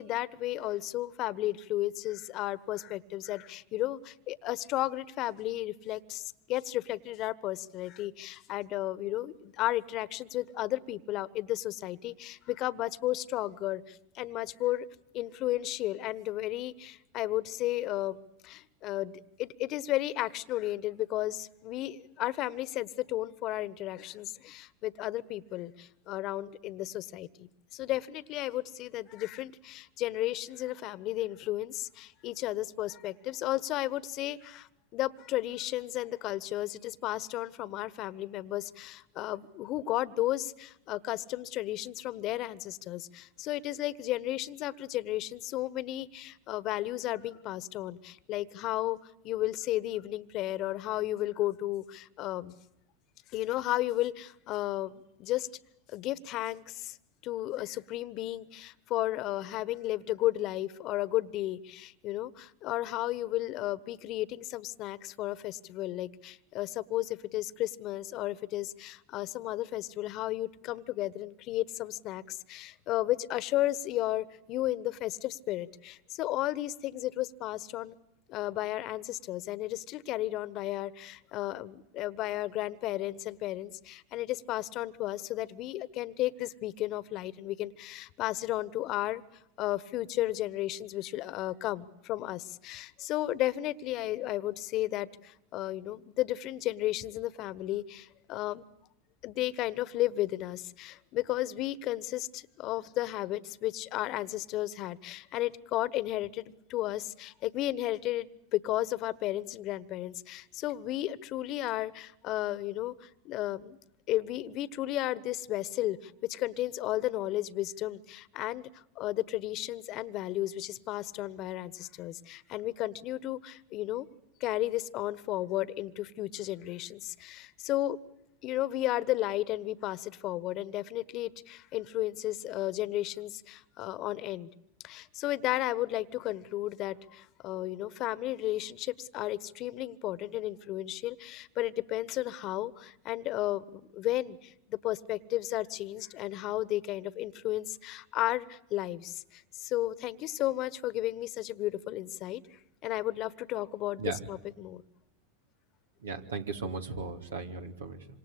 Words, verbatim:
that way also family influences our perspectives, and you know a strong knit family reflects gets reflected in our personality, and uh, you know our interactions with other people out in the society become much more stronger and much more influential and very, I would say, uh, uh, it, it is very action oriented, because we our family sets the tone for our interactions with other people around in the society. So definitely I would say that the different generations in a family, they influence each other's perspectives. Also I would say the traditions and the cultures, it is passed on from our family members, uh, who got those uh, customs, traditions from their ancestors. So it is like generations after generations, so many uh, values are being passed on, like how you will say the evening prayer, or how you will go to um, you know how you will uh, just give thanks to a supreme being for uh, having lived a good life or a good day, you know or how you will uh, be creating some snacks for a festival, like uh, suppose if it is Christmas, or if it is uh, some other festival, how you come together and create some snacks uh, which ushers your you in the festive spirit. So all these things, it was passed on uh, by our ancestors, and it is still carried on by our uh, uh, by our grandparents and parents, and it is passed on to us, so that we can take this beacon of light and we can pass it on to our uh, future generations which will uh, come from us. So definitely i, I would say that uh, you know the different generations in the family, um, they kind of live within us, because we consist of the habits which our ancestors had, and it got inherited to us, like we inherited it because of our parents and grandparents. So we truly are uh, you know uh, eh, we, we truly are this vessel which contains all the knowledge, wisdom, and uh, the traditions and values which is passed on by our ancestors, and we continue to you know carry this on forward into future generations. So you know we are the light and we pass it forward, and definitely it influences uh, generations uh, on end. So with that I would like to conclude that uh, you know family relationships are extremely important and influential, but it depends on how and uh, when the perspectives are changed and how they kind of influence our lives. So thank you so much for giving me such a beautiful insight, and I would love to talk about Yeah, this topic more. yeah. Thank you so much for sharing your information.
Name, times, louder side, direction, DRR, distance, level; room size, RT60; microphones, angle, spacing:
voice 1, 0.0-14.9 15.1-52.6 53.3-55.5 55.9-57.0 57.2-78.0 78.3-89.2 89.6-98.6 99.2-113.8 114.1-124.1 124.4-128.0 128.4-134.5 134.8-154.0 154.3-154.8, left 15 dB, 45° left, 17 dB, 1.3 m, -33 dB
voice 2, 156.0-158.1, right 4 dB, 80° right, 5 dB, 2.9 m, -36 dB
27.0 x 26.5 x 8.4 m, 0.84 s
hypercardioid pair, 90°, 0 cm